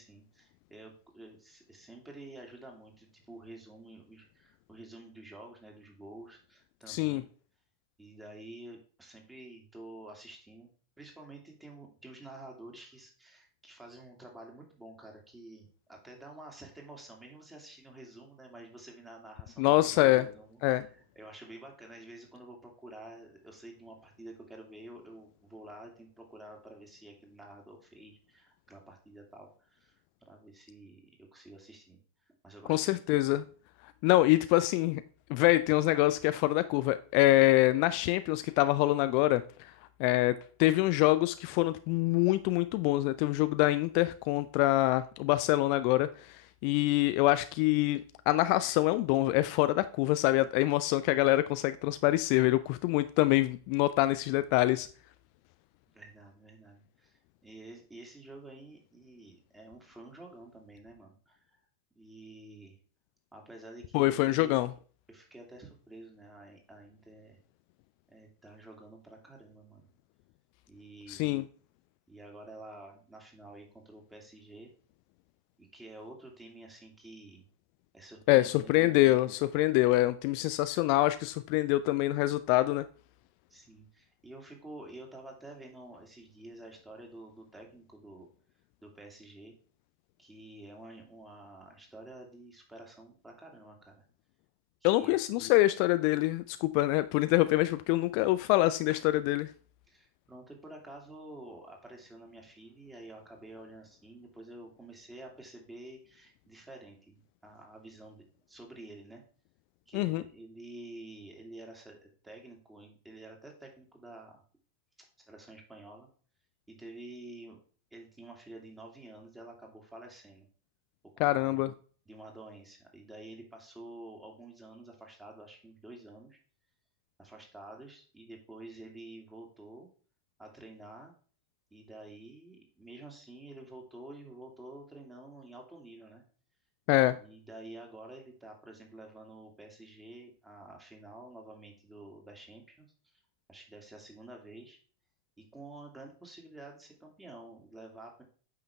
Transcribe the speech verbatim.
Sim, eu, eu sempre ajuda muito, tipo, o resumo, os, o resumo dos jogos, né, dos gols também. Sim. E daí eu sempre tô assistindo. Principalmente tem, o- tem os narradores que, s- que fazem um trabalho muito bom, cara, que até dá uma certa emoção, mesmo você assistindo o resumo, né, mas você vendo a narração deles Nossa, no é. resumo, É. eu acho bem bacana. Às vezes quando eu vou procurar, eu sei de uma partida que eu quero ver, eu, eu vou lá e tento procurar para ver se aquele narrador fez aquela partida e tal pra ver se eu consigo assistir. Mas eu Com gosto muito. certeza. Não, e tipo assim, velho, tem uns negócios que é fora da curva. É, na Champions que tava rolando agora, é, teve uns jogos que foram tipo, muito, muito bons, né? Teve um jogo da Inter contra o Barcelona agora. E eu acho que a narração é um dom, é fora da curva, sabe? A, a emoção que a galera consegue transparecer, velho. Eu curto muito também notar nesses detalhes. Verdade, verdade. E, e esse jogo aí e é um, foi um jogão também, né, mano? E apesar de Foi, foi um que jogão. eu fiquei até surpreso, né? A, a Inter é, tá jogando pra caramba, mano. E, Sim. e agora ela na final aí contra o P S G, e que é outro time assim que é É, surpreendente, né? surpreendeu, Que surpreendeu. É um time sensacional, acho que surpreendeu também no resultado, né? sim. E eu fico, e eu tava até vendo esses dias a história do, do técnico do, do P S G, que é uma, uma história de superação pra caramba, cara. Eu não Que conheço, não ele, sei a história dele. Desculpa, né, por interromper, mas foi porque eu nunca ouvi falar assim da história dele. pronto, e por acaso apareceu na minha feed, e aí eu acabei olhando assim, depois eu comecei a perceber diferente a, a visão de- sobre ele, né? Que ele, Uhum. ele, ele era se- técnico, ele era até técnico da seleção espanhola, e teve, ele tinha uma filha de nove anos e ela acabou falecendo por conta de, Caramba. de uma doença. E daí ele passou alguns anos afastado, acho que uns dois anos afastados, e depois ele voltou a treinar, e daí, mesmo assim, ele voltou e voltou treinando em alto nível, né? É. E daí agora ele tá, por exemplo, levando o P S G à final novamente do, da Champions. Acho que deve ser a segunda vez. E com a grande possibilidade de ser campeão, levar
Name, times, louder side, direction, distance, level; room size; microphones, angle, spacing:
voice 1, 0.0-7.2 8.0-10.7 11.0-32.0 32.4-33.1 55.9-61.6 61.9-62.8 63.3-64.4 65.1-67.4 68.1-69.9 70.7-71.3 72.1-74.7 75.6-77.4 77.9-79.0 83.5-88.3 88.8-89.5 90.2-94.0 94.8-95.2 99.9-109.2 109.9-114.4 115.3-116.1 116.7-117.6 117.9-120.5 121.2-121.7 122.1-126.4 127.2-129.9 130.4-131.1 131.7-136.2 137.2-143.1 143.5-144.8 145.4-148.2, right 2 dB, 10° right, 2.4 m, -50 dB
voice 2, 6.9-7.2 19.6-20.3 20.6-20.8 32.7-33.4 34.0-35.0 35.3-39.4 40.0-46.4 46.6-54.9 63.9-64.7 71.1-71.4 78.3-82.8 94.8-99.5 109.9-110.2 121.2-121.7 136.9-137.2, left 17 dB, 45° left, 0.3 m, -25 dB
8.8 x 5.7 x 3.5 m
figure-of-eight pair, 90°, 0 cm